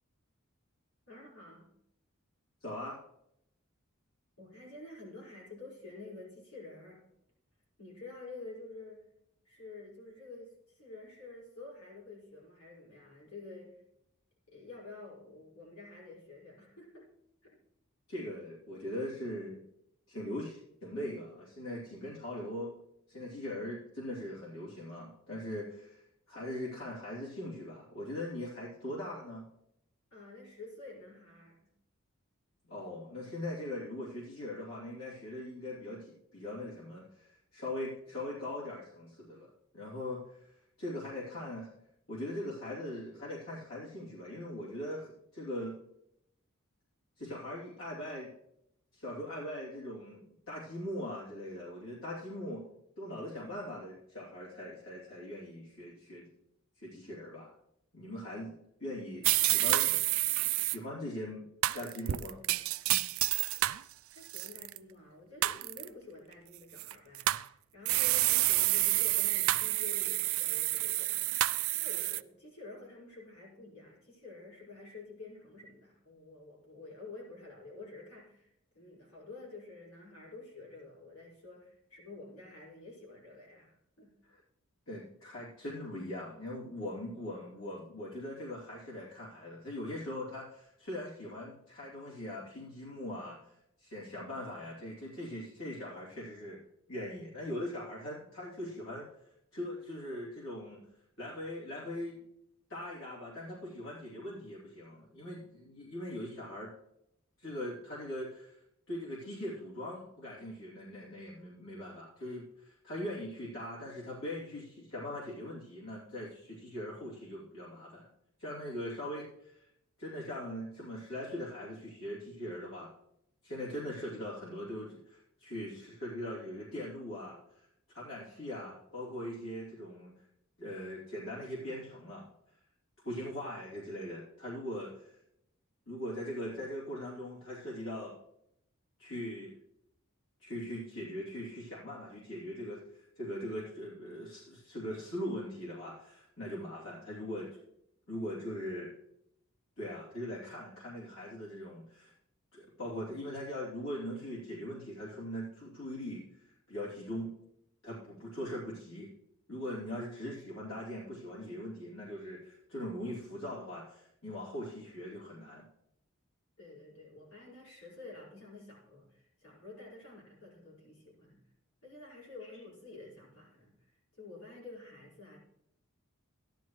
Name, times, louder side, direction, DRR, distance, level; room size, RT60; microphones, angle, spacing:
voice 1, 1.1-1.7 4.4-7.0 7.8-9.1 9.4-13.8 14.5-17.1 17.4-17.6 30.1-31.6 64.1-71.2 71.7-84.1 166.6-171.4 171.8-175.4, left 3 dB, 85° left, -4 dB, 5.1 m, -50 dB
voice 2, 2.6-3.0 18.1-19.6 20.1-22.7 23.1-26.0 26.3-29.4 32.6-39.5 39.7-41.7 42.1-45.7 47.2-48.3 48.9-52.6 53.0-56.2 56.8-57.5 57.9-58.5 58.8-59.9 60.3-61.5 61.7-62.4 84.9-96.6 96.9-99.1 99.5-100.8 101.2-102.2 102.7-106.7 107.4-108.6 108.9-118.1 118.4-119.7 120.0-122.9 123.4-127.7 127.9-130.2 130.6-132.3 133.0-135.2 135.9-138.1 139.0-139.5 140.4-147.6 148.1-148.9 149.8-152.1 152.5-157.3 157.8-159.1 159.5-165.7 172.4-172.5, left 1 dB, 65° left, -8 dB, 2.9 m, -41 dB
sound 1, 59.2-60.8 61.6-63.8 64.3-64.8 65.4-65.9 66.8-67.5 67.9-72.2, right 17 dB, 70° right, 0.3 m, -29 dB
14.0 x 11.0 x 3.2 m, 0.77 s
head